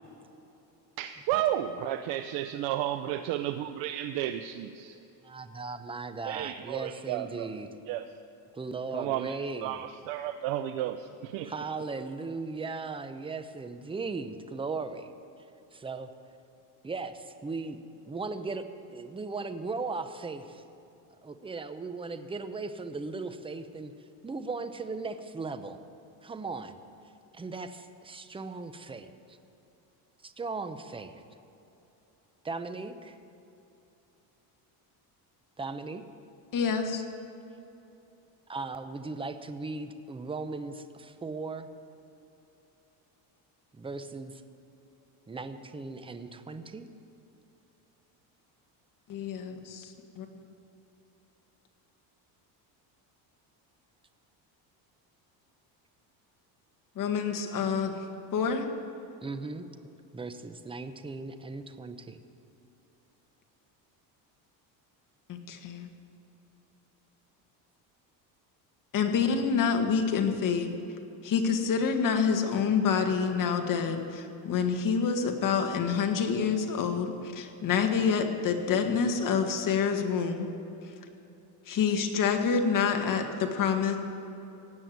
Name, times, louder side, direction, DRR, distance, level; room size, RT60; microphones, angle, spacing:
voice 1, 1.0-4.9 6.2-7.5 7.8-8.1 8.9-11.5, right 12 dB, 75° right, 9 dB, 0.8 m, -32 dB
voice 2, 5.3-7.7 8.5-9.8 11.4-15.1 15.7-16.1 16.8-20.6 21.2-23.9 24.2-25.8 26.2-26.8 27.3-29.4 30.2-31.2 32.4-33.1 35.6-36.0 38.5-41.7 43.7-44.4 45.3-46.9 59.2-59.7 60.1-62.2, right 3 dB, 10° right, 10 dB, 0.7 m, -37 dB
voice 3, 36.5-37.0 49.1-50.3 57.0-58.0 58.3-58.7 65.3-65.9 68.9-70.7 71.2-80.5 81.7-84.0, left 6 dB, 45° left, 5 dB, 1.7 m, -27 dB
17.0 x 7.7 x 9.3 m, 2.9 s
cardioid pair, 125°, 45 cm